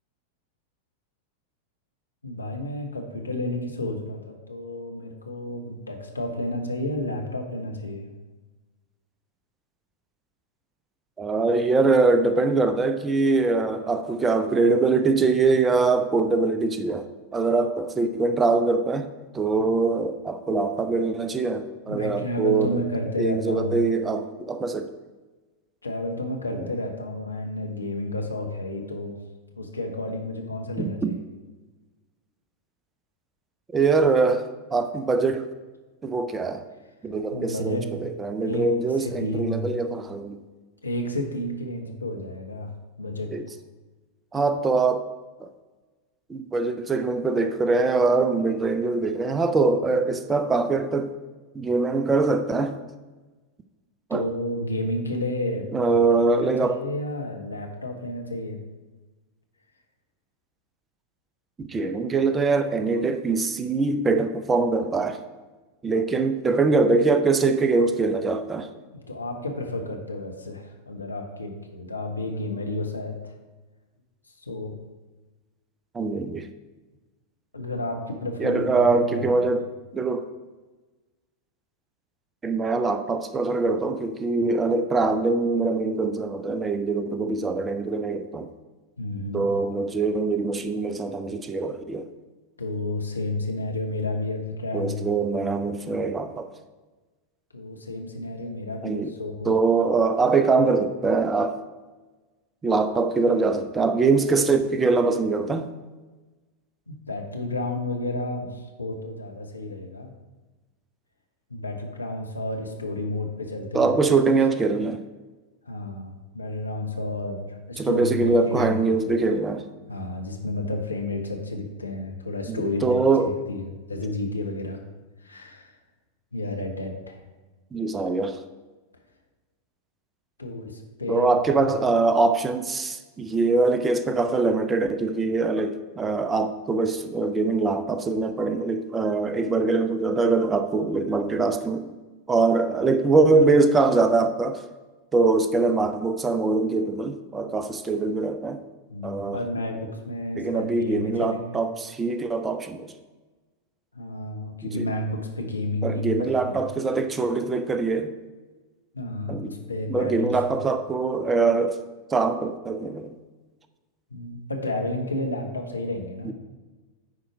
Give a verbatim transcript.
भाई मैं कंप्यूटर लेने की सोच रहा था, तो मेरे को डेस्कटॉप लेना चाहिए या लैपटॉप लेना चाहिए। आ, यार डिपेंड करता है कि आ, आपको क्या अपग्रेडेबिलिटी चाहिए या पोर्टेबिलिटी चाहिए। अगर आप फ्रीक्वेंट ट्रैवल करते हैं तो आपको लैपटॉप ले लेना चाहिए। और भाई अगर आपको ट्रैवल तो मैं करते एक रहता जगह हूँ। पे आप अपना सेट। ट्रैवल तो मैं करते रहता हूँ एंड गेमिंग का शौक है ही, तो उसके अकॉर्डिंग मुझे कौन सा लेना चाहिए। यार आ, आपकी बजट वो क्या है? मतलब आप किस रेंज पे बजट देख रहे हैं? मिड एक रेंजर्स, से एंट्री लेवल या फिर हाई? एक से तीन की रेंज पे हो जाएगा बजट। हाँ, तो आप बजट सेगमेंट पे देख रहे हैं और मिड रेंज में देख रहे हैं, हाँ तो अ, इस पर आप काफी हद तक गेमिंग कर सकते हैं। तो गेमिंग के लिए पीसी लेना लाइक आप चाहिए या लैपटॉप लेना चाहिए। गेमिंग के लिए तो यार any type PC better perform करता है, लेकिन डिपेंड करता है कि आप किस टाइप के गेम्स खेलना चाहते हैं। तो आप क्या प्रेफर करते हो वैसे। अगर आप गेम खेलते हो, आप भी गेमर ही हो शायद। सो हाँ जी, हाँ जी। अगर आपकी यार प्रेफरेंस अ, क्योंकि है मुझे तो। देखो, मैं लैपटॉप से प्रेफर करता हूँ क्योंकि अगर ट्रैवलिंग मेरा मेन कंसर्न होता है, मैं एक जगह पर कभी ज्यादा टाइम के लिए नहीं रहता हूँ। हम्म, तो मुझे मेरी मशीन मेरे साथ हमेशा चाहिए होती है। तो सेम सिनेरियो मेरा भी है अगर तो ट्रैवलिंग इसलिए मैं करूँगा। हमेशा लैपटॉप। तो सेम सिनेरियो मेरा हाँ भी है जी। सो। तो अ, आप एक काम कर सकते हैं, आप लैपटॉप की तरफ जा सकते हैं। आप गेम्स किस टाइप के खेलना पसंद करते हैं? बैटल ग्राउंड वगैरह हो तो ज़्यादा सही रहेगा। बैटल ग्राउंड्स और स्टोरी मोड पे चलते तो हैं आपको जो। शूटिंग गेम्स खेलना है? हाँ, बैटल ग्राउंड्स और अच्छा, तो स्टोरी बेसिकली मोड आपको हाइड खेलना है। गेम्स भी खेलना है। हाँ, जिसमें मतलब फ्रेम रेट्स अच्छे दिखते हैं, थोड़ा स्टोरी तो भी अच्छी दिखती है, जैसे जीटीए वगैरह या रेड डेड। जी समझ गया। तो इस पे तो आपके पास ऑप्शंस ये वाले केस पे काफी लिमिटेड है, क्योंकि लाइक आपको बस गेमिंग लैपटॉप से लेना पड़ेगा। लाइक एक बार के लिए तो ज्यादा, अगर आपको लाइक मल्टीटास्किंग और लाइक वर्क बेस्ड काम ज्यादा है आपका, तो उसके लिए MacBooks are more than capable और काफी स्टेबल भी रहता है। पर अ, मैकबुक्स में लेकिन शायद अभी गेमिंग गेमिंग के लिए। लैपटॉप्स ही एक लॉट ऑप्शन है। हाँ, क्योंकि जी। मैकबुक्स पे गेमिंग पर नहीं गेमिंग होता इतना। लैपटॉप्स के साथ एक छोटी सी दिक्कत ये है। हाँ, उस पे मतलब गेमिंग ग्राफिक्स। लैपटॉप्स आपको अ, काम करता है। पर ट्रैवलिंग के लिए लैपटॉप सही रहेंगे ना।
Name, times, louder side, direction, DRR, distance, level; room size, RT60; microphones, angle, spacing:
voice 1, 2.2-8.1 19.6-19.7 21.9-23.8 25.8-29.2 29.6-31.2 37.3-37.9 38.4-38.7 39.0-39.7 40.8-43.3 54.1-55.6 56.3-58.6 68.9-73.3 74.5-74.8 77.5-79.5 89.0-89.5 92.6-95.2 97.5-99.6 106.9-110.1 111.5-114.3 115.6-119.1 119.9-124.8 125.2-125.7 126.3-127.2 130.4-131.3 148.9-151.6 153.9-156.6 158.9-160.3 164.1-166.3, left 1 dB, 80° left, 2 dB, 1.1 m, -31 dB
voice 2, 11.2-22.8 23.2-24.9 30.8-31.1 33.7-35.4 36.0-36.6 37.0-40.4 43.3-43.4 44.3-45.1 45.4-45.5 46.3-51.1 51.5-52.8 54.1-54.3 55.7-56.8 61.6-65.2 65.8-68.7 75.9-76.5 78.4-79.6 79.9-80.3 82.4-88.5 89.3-92.1 94.7-96.5 98.8-99.1 99.4-101.6 102.6-105.7 113.7-115.0 117.8-119.6 122.5-123.3 127.7-128.4 131.1-141.9 142.3-144.6 145.1-148.6 149.0-149.4 150.3-152.9 154.6-154.9 155.8-158.1 159.3-159.5 159.9-161.8 162.1-163.2 166.2-166.3, right 3 dB, 15° right, 8 dB, 0.6 m, -23 dB
9.5 x 4.3 x 4.9 m, 1.2 s
figure-of-eight pair, 90°, 0 cm